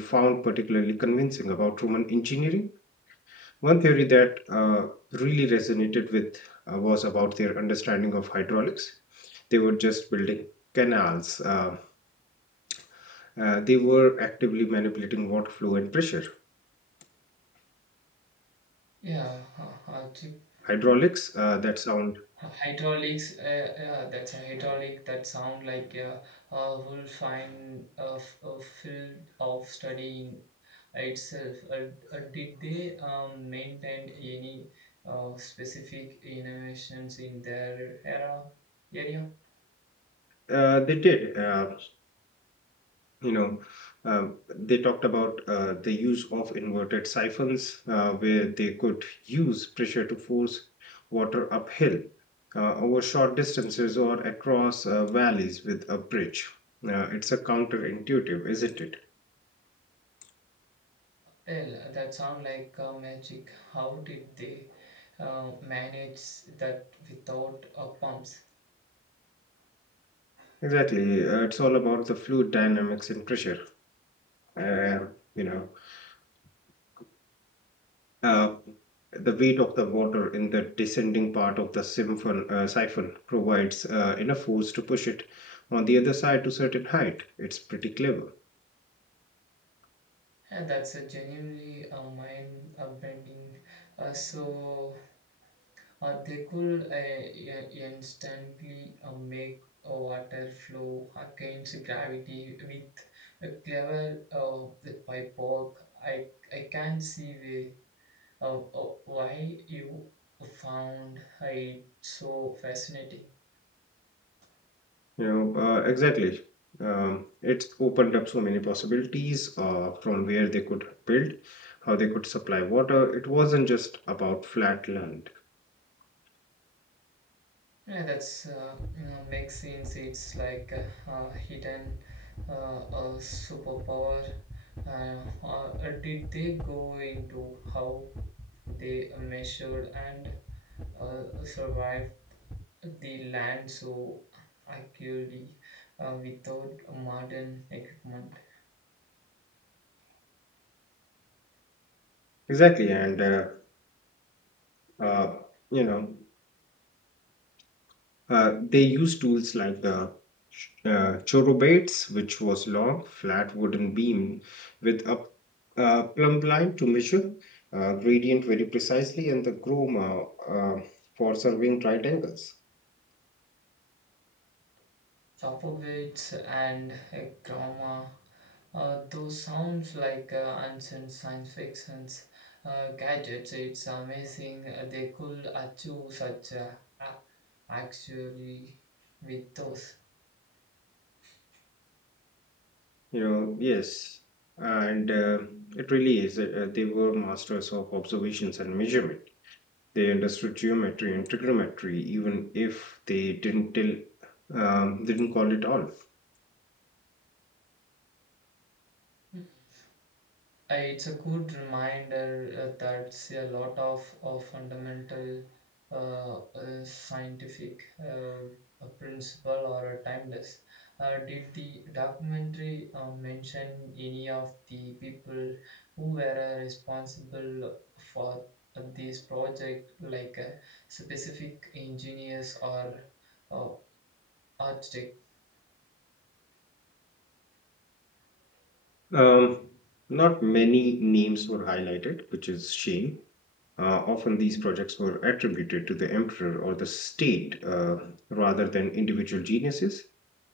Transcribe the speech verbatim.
found particularly convincing about Roman engineering? One theory that uh, really resonated with uh, was about their understanding of hydraulics. They were just building canals, uh, uh, they were actively manipulating water flow and pressure. Yeah, uh, uh, to- Hydraulics, uh, that sound. hydraulics. Uh, uh, that's a hydraulic that sound like a, a will find a, f- a field of studying itself. Uh, uh, did they um, maintain any uh, specific innovations in their era area? Uh, they did. Uh, you know, um, they talked about uh, the use of inverted siphons uh, where they could use pressure to force water uphill uh, over short distances or across uh, valleys with a bridge. Uh, it's a counterintuitive, isn't it? Well, that sound like uh, magic. How did they uh, manage that without uh, pumps? Exactly. Uh, it's all about the fluid dynamics and pressure. Uh, you know, uh, the weight of the water in the descending part of the siphon, uh, siphon provides uh, enough force to push it on the other side to certain height. It's pretty clever. And that's a genuinely uh, mind uh, bending. Uh, so uh, they could uh, i- instantly uh, make a water flow against gravity with a clever uh, the pipe work. I I can see the uh, uh, why you found it so fascinating. You know, uh, exactly. Um, it's opened up so many possibilities uh, from where they could build, how they could supply water. It wasn't just about flat land. Yeah, that's uh, you know, makes sense. It's like a, uh hidden uh, a superpower. Uh, uh, did they go into how they measured and uh, survived the land so accurately uh, without modern equipment? Exactly, and uh, uh, you know, uh, they use tools like the uh, chorobates, which was long, flat wooden beam with a uh, plumb line to measure uh, gradient very precisely, and the groma uh, for serving right angles. Popovich and uh, Groma. Uh, those sounds like uh, ancient science fictions uh, gadgets. It's amazing uh, they could achieve such uh, a- actually with those. You know, yes, and uh, it really is. Uh, they were masters of observations and measurement. They understood geometry and trigonometry, even if they didn't tell, um, didn't call it all. Uh, it's a good reminder uh, that a lot of, of fundamental uh, uh, scientific uh, uh, principle or timeless. Uh, did the documentary uh, mention any of the people who were responsible for this project, like uh, specific engineers or uh, architect? Um, Not many names were highlighted, which is shame. Uh, often these projects were attributed to the emperor or the state uh, rather than individual geniuses.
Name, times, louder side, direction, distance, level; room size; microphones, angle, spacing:
voice 1, 0.0-2.7 3.3-10.5 10.7-11.8 12.7-16.3 20.6-22.1 40.5-41.9 43.2-52.1 52.5-56.5 56.8-58.9 70.6-73.7 74.6-76.1 78.2-78.6 79.1-87.1 87.4-88.3 115.2-116.4 116.8-125.2 152.5-153.6 155.0-155.5 155.7-156.2 158.3-160.1 160.5-165.2 165.8-170.9 171.2-172.5 193.1-194.2 194.6-199.2 199.9-204.0 204.5-205.9 239.1-239.7 240.1-243.2 243.8-250.0, left 1 dB, 50° left, 1.5 m, -26 dB
voice 2, 19.0-20.7 22.4-38.5 38.9-39.3 61.5-68.4 70.4-70.6 90.5-95.1 95.8-99.6 99.8-102.8 103.1-107.7 108.4-110.1 110.4-113.3 127.9-138.1 138.7-140.4 140.9-142.1 142.8-148.6 175.4-187.2 187.7-188.7 189.2-189.9 191.2-191.4 209.3-209.9 210.7-215.5 215.9-228.4 228.7-233.7 234.6-235.1, right 1 dB, 70° right, 7.2 m, -36 dB
sound 1, 128.8-141.1 141.3-142.1 142.5-142.6, equal, ahead, 2.7 m, -40 dB
17.5 x 9.1 x 2.4 m
head